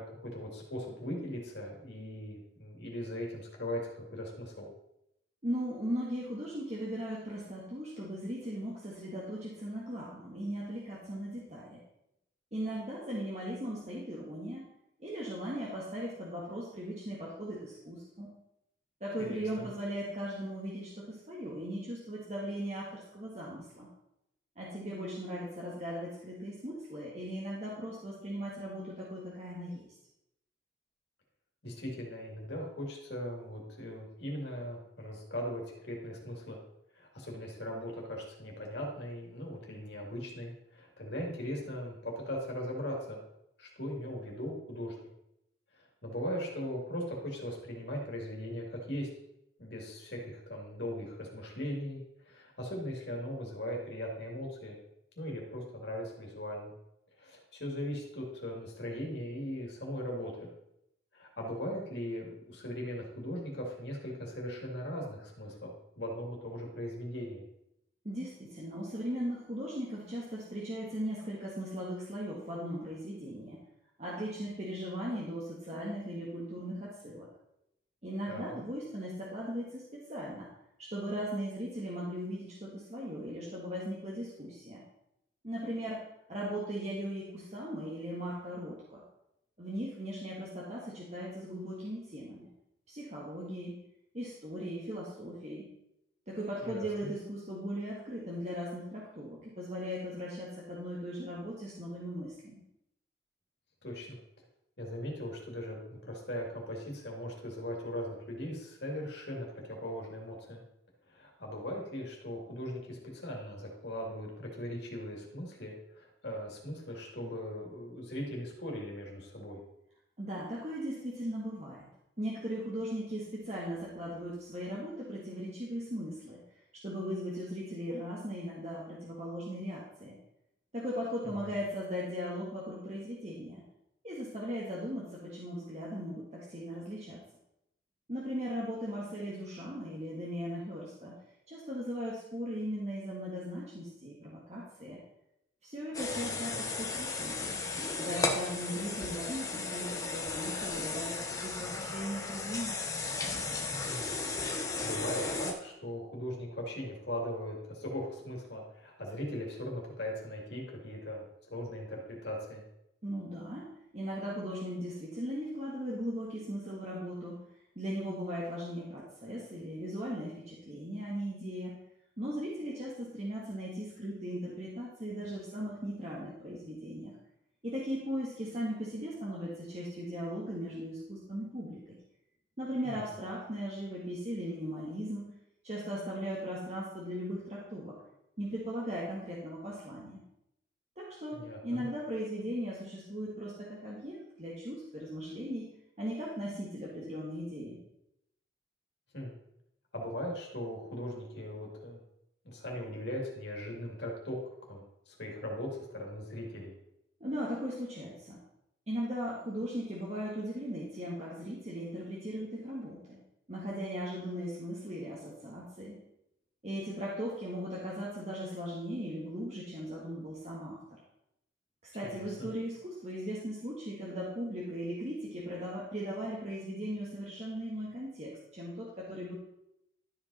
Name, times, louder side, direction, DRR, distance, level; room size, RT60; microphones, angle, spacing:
voice 1, 0.0-4.7 19.2-19.7 31.6-36.6 36.9-43.2 43.6-45.0 45.7-49.1 49.6-52.0 52.3-54.8 55.2-56.7 57.2-60.5 61.1-65.7 66.0-67.4 78.3-78.6 96.6-97.1 103.8-104.2 104.8-110.6 111.1-119.6 131.2-131.5 146.1-146.6 153.8-154.1 154.8-161.2 161.5-162.6 182.8-183.1 191.3-191.8 199.1-199.3 199.9-202.0 202.4-204.4 204.7-206.7 222.0-222.5, equal, 65° left, 0 dB, 2.5 m, -39 dB
voice 2, 5.4-11.8 12.5-14.6 15.0-18.3 19.0-23.9 24.6-29.8 68.0-73.6 74.0-77.3 78.0-80.5 80.8-84.8 85.4-86.0 86.3-89.0 89.6-92.5 92.9-93.8 94.1-95.7 96.3-102.6 120.2-121.9 122.2-126.4 126.8-130.1 130.7-133.6 134.0-137.2 138.1-141.2 141.5-145.0 145.6-147.6 148.0-152.8 163.0-167.4 167.7-171.8 172.2-177.1 177.6-182.0 182.6-185.3 185.6-188.0 188.4-190.2 191.0-195.7 196.0-197.8 207.2-208.4 208.9-213.2 213.5-216.0 216.6-221.0 221.9-229.3, equal, 35° right, -5 dB, 1.6 m, -38 dB
sound 1, 145.9-155.5, left 3 dB, 20° left, 0.9 m, -35 dB
12.5 x 5.1 x 4.2 m, 0.80 s
head